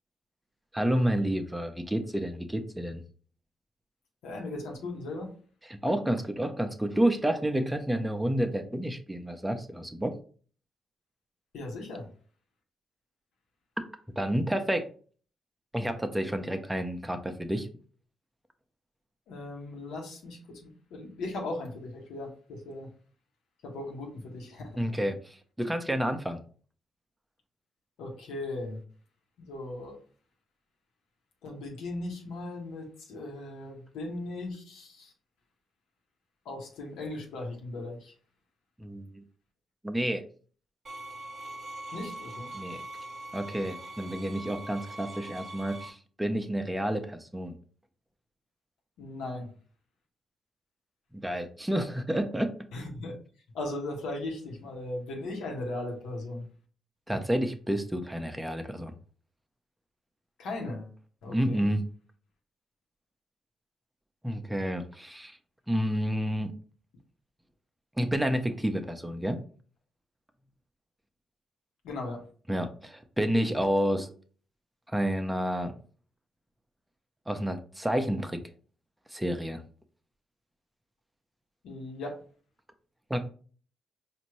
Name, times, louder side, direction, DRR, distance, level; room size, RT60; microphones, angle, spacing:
voice 1, 0.7-3.0 5.7-10.1 13.8-13.9 14.2-14.9 15.7-17.7 24.8-26.4 38.8-39.2 39.8-40.2 42.5-42.8 43.3-47.6 51.1-52.6 57.1-58.9 61.3-61.8 64.2-65.4 65.7-66.5 68.0-69.4 72.5-74.1 74.9-75.7 77.3-78.4 79.1-79.6 83.1-83.2, equal, 10° right, 7 dB, 0.8 m, -29 dB
voice 2, 4.2-5.3 11.5-12.1 19.3-22.9 23.6-24.8 28.0-28.8 29.4-30.0 31.4-35.1 36.4-38.1 41.9-42.5 49.0-49.5 52.7-53.2 53.5-56.5 60.4-60.9 61.2-61.7 71.8-72.2 81.6-82.2, left 2 dB, 80° left, 0 dB, 1.3 m, -38 dB
sound 1, 40.8-45.9, right 2 dB, 50° right, 1.0 m, -42 dB
5.0 x 2.7 x 3.1 m, 0.42 s
hypercardioid pair, 45°, 0 cm